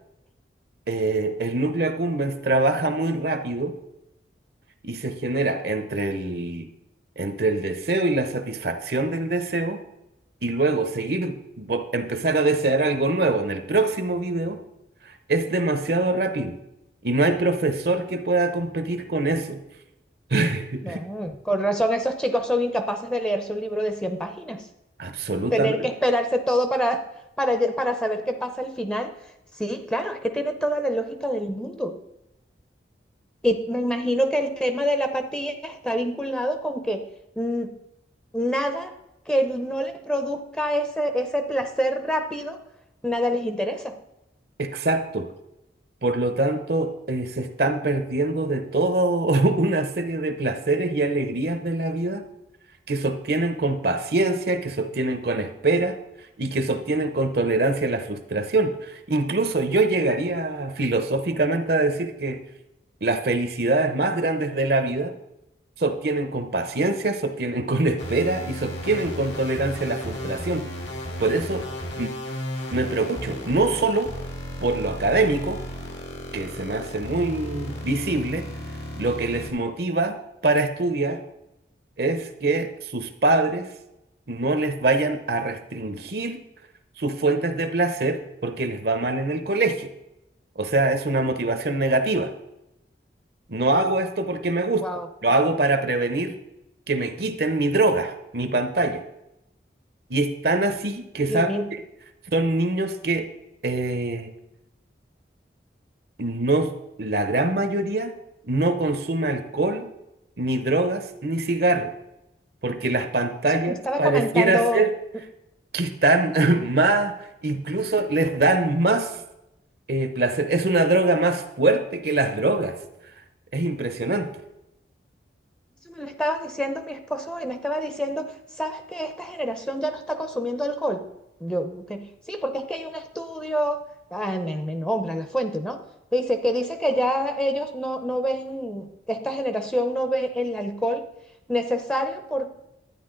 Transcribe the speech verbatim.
eh, el núcleo accumbens trabaja muy rápido y se genera entre el, entre el deseo y la satisfacción del deseo, y luego seguir, empezar a desear algo nuevo en el próximo video, es demasiado rápido. Y no hay profesor que pueda competir con eso. No, con razón esos chicos son incapaces de leerse un libro de cien páginas. Tener que Absolutamente. esperarse todo para, para, para saber qué pasa al final. Sí, claro, es que tiene toda la lógica del mundo. Y me imagino que el tema de la apatía está vinculado con que mm, nada que no les produzca ese, ese placer rápido, nada les interesa. Exacto. Por lo tanto, eh, se están perdiendo de toda una serie de placeres y alegrías de la vida que se obtienen con paciencia, que se obtienen con espera y que se obtienen con tolerancia a la frustración. Incluso yo llegaría filosóficamente a decir que las felicidades más grandes de la vida se obtienen con paciencia, se obtienen con espera y se obtienen con tolerancia a la frustración. Por eso mm, me preocupo mucho, no solo por lo académico, que se me hace muy visible, lo que les motiva para estudiar es que sus padres no les vayan a restringir sus fuentes de placer porque les va mal en el colegio. O sea, es una motivación negativa. No hago esto porque me gusta, Wow. lo hago para prevenir que me quiten mi droga, mi pantalla. Y es tan así que Y a saben mí, que son niños que eh, no, la gran mayoría no consume alcohol, ni drogas, ni cigarro, porque las me pantallas estaba pareciera comentando, ser que están más, incluso les dan más eh, placer. Es una droga más fuerte que las drogas. Es impresionante. eso me lo estaba diciendo mi esposo y me estaba diciendo, ¿sabes que esta generación ya no está consumiendo alcohol? Yo, ok, sí, porque es que hay un estudio, ah, me, me nombra la fuente, ¿no? Dice que dice que ya ellos no, no ven, esta generación no ve el alcohol necesario por,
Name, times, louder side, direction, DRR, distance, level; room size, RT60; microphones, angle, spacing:
voice 1, 0.9-3.7 4.8-6.7 7.2-9.8 10.4-14.6 15.3-16.6 17.0-19.6 20.3-21.0 25.0-25.7 44.6-45.3 46.0-52.2 52.9-56.0 56.4-62.4 63.0-65.1 65.8-70.7 71.2-71.7 72.0-72.1 72.7-74.1 74.6-75.6 76.3-78.4 79.0-80.2 80.4-81.2 82.0-83.7 84.3-86.4 87.0-89.9 90.6-92.3 93.5-94.9 95.2-96.3 96.9-99.0 100.1-101.5 102.3-103.3 103.6-104.3 106.2-106.7 107.0-108.1 108.5-109.9 110.4-111.9 112.6-114.9 115.7-117.1 117.4-119.1 119.9-122.8 123.5-124.3, right 2 dB, 55° right, 9 dB, 0.8 m, -23 dB
voice 2, 20.8-24.7 25.5-27.0 27.4-29.1 29.6-32.0 33.4-37.1 37.4-37.8 38.3-38.9 39.3-42.6 43.0-44.0 94.8-95.1 101.3-101.7 113.6-114.8 125.8-131.1 131.4-133.8 134.1-135.8 136.1-141.1 141.5-142.5, equal, 5° left, 6 dB, 0.6 m, -26 dB
sound 1, 68.0-79.5, equal, 80° left, 2.2 m, -34 dB
12.0 x 9.3 x 3.9 m, 0.89 s
head